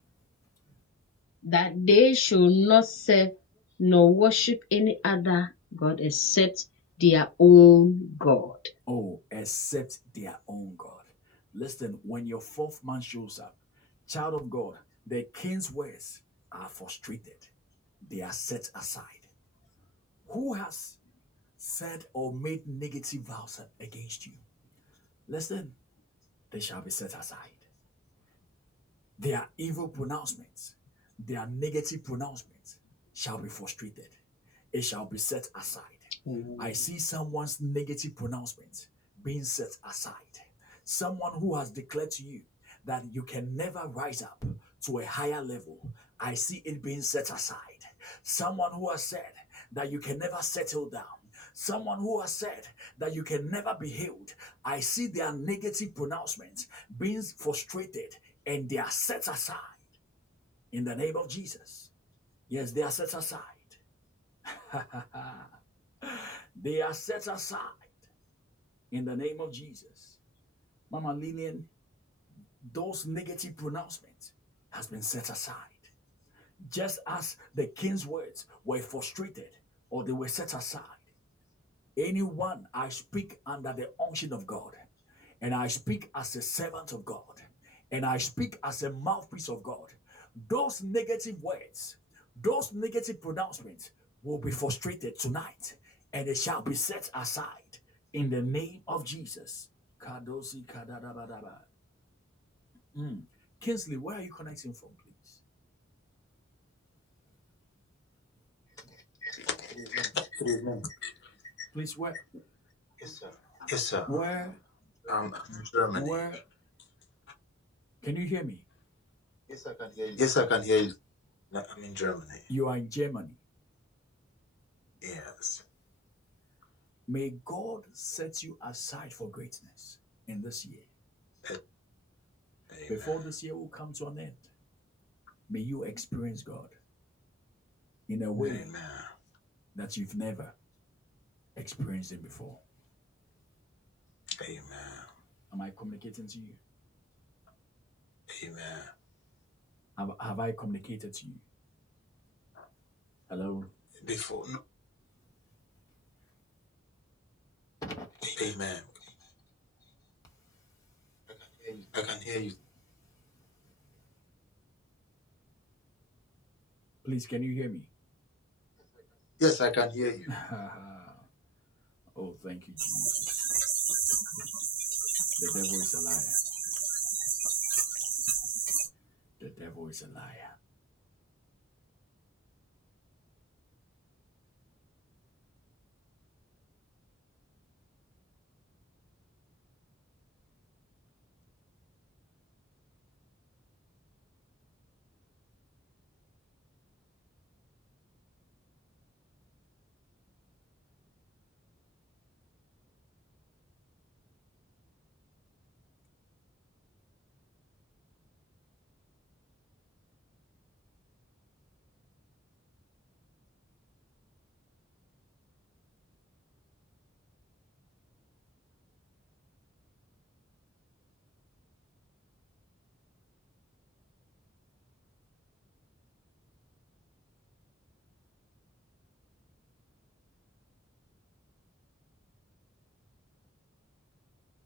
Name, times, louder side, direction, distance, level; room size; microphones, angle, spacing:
voice 1, 1.4-3.3 3.8-6.5 7.0-8.6 36.3-36.6, left 6 dB, 80° left, 0.5 m, -20 dB
voice 2, 8.9-9.9 10.1-11.0 11.5-13.5 14.1-16.2 16.5-17.3 18.0-19.2 20.2-20.9 21.6-24.4 25.3-25.7 26.5-27.5 29.2-30.7 31.2-32.7 33.1-34.1 34.7-36.1 36.6-38.9 39.2-44.6 44.8-58.1 58.5-59.7 60.7-61.9 62.5-63.5 64.4-65.5 66.0-67.7 68.9-70.1 70.9-71.6 72.3-74.3 74.7-75.7 76.4-79.5 79.9-81.0 82.0-84.9 85.1-93.9 94.2-97.6 98.1-99.7 100.0-101.6 102.9-103.3 103.6-104.9 105.3-105.4 108.8-109.4 109.8-110.1 111.7-112.4 113.0-113.4 114.1-114.6 115.0-115.1 115.9-116.4 118.0-118.6 119.5-120.2 122.5-123.3 127.1-129.9 130.3-130.8 132.9-134.3 135.5-136.7 138.1-138.8 139.7-140.5 141.6-142.6 145.5-146.6 150.0-151.4 153.3-153.7 157.8-158.5 159.0-159.1 161.6-161.8 167.0-167.8 170.3-171.3 172.2-173.5 175.4-176.4 179.4-180.5, left 1 dB, 15° left, 0.9 m, -36 dB
voice 3, 109.4-111.1 111.6-111.7 113.0-113.3 113.6-114.1 115.1-116.1 120.2-120.9 121.5-122.4 125.0-125.6 131.4-131.6 132.7-133.2 138.4-139.1 144.3-145.1 148.3-148.9 152.6-152.7 154.0-154.6 158.4-158.8 161.9-162.5 169.4-170.3, left 3 dB, 60° left, 0.9 m, -32 dB
sound 1, 172.8-178.9, right 7 dB, 40° right, 0.6 m, -30 dB
2.8 x 2.0 x 3.5 m
head